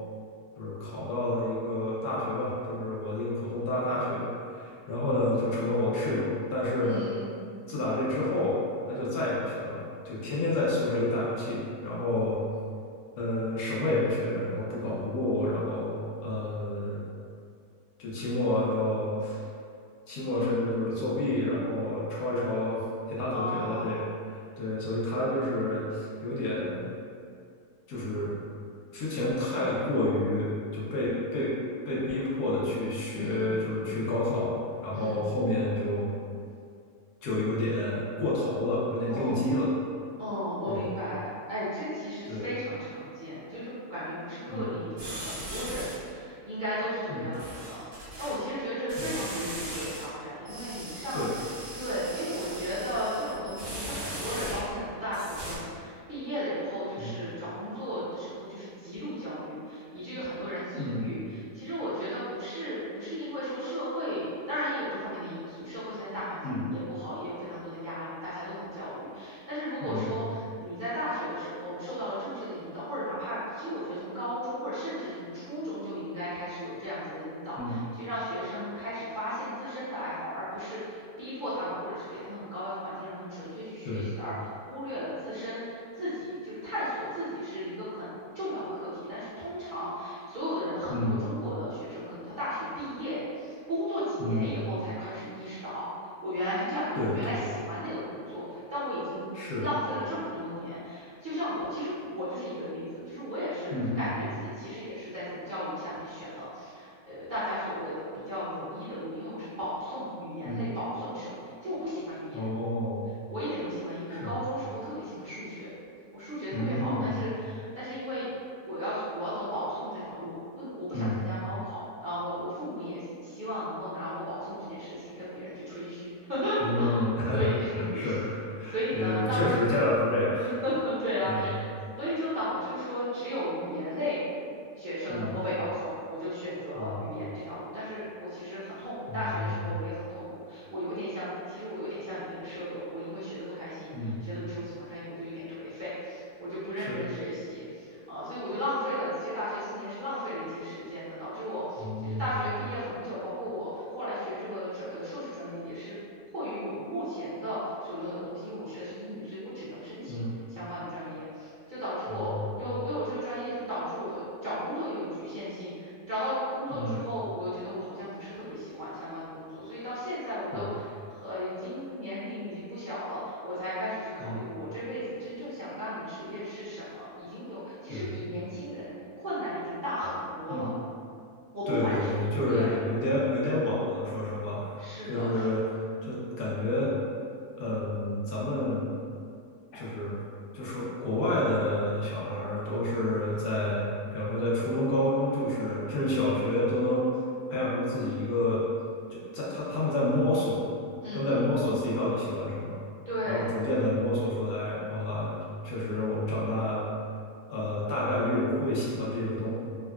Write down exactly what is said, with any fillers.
就是考到了一个大学吧，就是我的一个普通大大学。然后呢，就指着我去了。但是自打这之后，那就再也不学了，就天天在宿舍里打游戏，然后呃什么也不学，然后不搞不顾，然后呃就期末要期末甚至就是作弊，然后抄一抄其他同学的这种。对，所以他就是有点就是之前太过于就被被被逼迫的去学，就是去高考，然后后面就就有点过头了，有点应激了。嗯，我明白。哎，这个其实非对，常常见，就是感觉不是个例，嗯，就是很多人应该都是这个样子的。那我其实觉得这是非常非常具有挑战，因为你上对，对，因为我觉得这种东西是很多人，包括很多大学生毕业了以后，就嗯是找工作的时候就是极度焦虑，以至于很多人抑嗯郁。其实我觉得不是不是因为说社会，当然也有这方面的因素，社会现在大环境也嗯不好，也有非常多的压力，大家都很焦虑。但是如果说嗯你在大学的时候受到了正确的引导，或者哪怕其实我觉得从高中或者甚至从初中就应该开始有这样子的引导，嗯去让学生开始发现自身的爱好，而不是逼迫他们，或者是给他们很高压的环境，让他们纯粹去学习，对，而忽略了自身自己就是探索自己是一个很重要的课题。但是通常所有的人，很多中嗯国的学生，可能他大学毕业工作几年以嗯，后才开始意识到，哦，我原来是这样的，我原来对对，喜欢那个工作，但我已经是，浪费了这么多年。就像我，其实我就是一个例子，就是我也是感觉嗯自己其实也是在这种教育下面选了，呃，大家所谓的比较容易的路，因为我是保送语言类保嗯，送生，就我不喜欢语言，哦，我一点都不喜欢英语。我是，高中时候特别喜欢数学，我数学特别好，但是嗯但是因为我要我要走保送这条路，我不我不想参加嗯高考，然后我我父母也希望能够拿我保送这件事情跟别人去吹嘘，嗯，所以是，所以呢，当时 也确实家长都这样。对啊，嗯所以就导致说只有语言类学生能够被嗯保送，我就选择了语言这条路。但是我其实很痛苦，大学的时候我也很痛苦，我有点像，其实我有点像你那个舍友，我因为学的不开心，嗯，学的不是我喜欢专业，我就有点颓废，我就不认真的是，学习，啊、所以我就浪费了这些大学四年是浪费了一些时间的，导致我其实大哦，学毕业很久，包括我后来学这个专呃硕士专业也是迫于我目前的所用的东西，因为我学的是英语，所以我只能申请嗯，相关的专业，就导致我因为哦，我有这个专业，就导致我找工作也有局限性。找到工作之嗯，后，我又觉得我好像不是特别喜欢相关的工作，所以到现在我都对，呃已经年龄已经不小了，我才开始去考虑嗯，我这辈子真正想干的职业是什么。已经有，其实对，比年轻人困难已经大很多了。嗯。我不排除，对对，就是对，有点有点晚了，说实话，是的，是就是的，就感觉，嗯，咱们就是就是国外的小孩儿都是在，比方说在初中、高中，就是甚至小学都能培养出自己一个，就在他他们在摸索，都在摸索自己到底喜欢什么，然后对，逐渐的摸索出来，啊，确实我们长大，呃，大概率不会喜欢这个东。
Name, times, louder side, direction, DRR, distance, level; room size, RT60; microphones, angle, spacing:
voice 1, 0.6-4.3 4.6-7.1 7.7-8.6 8.9-12.4 13.2-17.1 18.0-19.4 20.1-22.8 23.1-24.0 24.6-26.9 27.9-28.4 28.9-31.5 31.9-36.1 37.2-39.7 40.6-40.9 42.3-42.4 44.5-44.7 47.1-47.3 49.0-49.1 51.1-51.3 57.0-57.1 60.7-61.1 66.4-66.6 69.8-70.1 77.6-77.8 83.8-84.1 90.9-91.2 94.2-94.5 97.0-97.4 99.3-99.6 103.7-104.1 110.4-110.7 112.3-113.1 114.1-114.3 116.5-117.2 120.9-121.2 126.6-130.6 131.2-131.5 135.1-135.3 136.7-137.0 139.1-139.5 143.9-144.2 146.7-147.0 151.8-152.2 160.1-160.3 162.1-162.5 166.7-167.0 170.5-170.7 174.2-174.4 177.9-178.0 180.5-180.7 181.7-184.7 185.1-185.6 186.0-186.9 187.6-188.9 189.7-190.2 190.5-197.1 197.5-198.6 199.1-200.7 201.1-202.8 203.2-206.9 207.5-209.5, left 1 dB, 90° left, -6 dB, 1.3 m, -29 dB
voice 2, 6.8-7.3 10.2-10.6 23.3-24.0 33.1-33.6 34.9-35.3 39.1-39.4 40.2-51.2 51.8-99.3 99.6-112.4 113.3-115.7 116.1-118.3 118.7-127.1 127.3-128.1 128.7-129.5 130.4-131.7 132.0-134.3 134.8-156.0 156.3-160.2 160.5-178.9 179.2-180.7 181.5-182.2 182.5-182.8 184.8-185.4 201.0-201.4 203.1-203.5, equal, 45° right, -13 dB, 0.7 m, -35 dB
sound 1, 45.0-46.1 47.3-48.3 48.9-50.0 50.4-54.8 55.1-55.6, right 1 dB, 65° right, 1.3 m, -39 dB
3.6 x 2.2 x 2.3 m, 2.3 s
omnidirectional pair, 1.6 m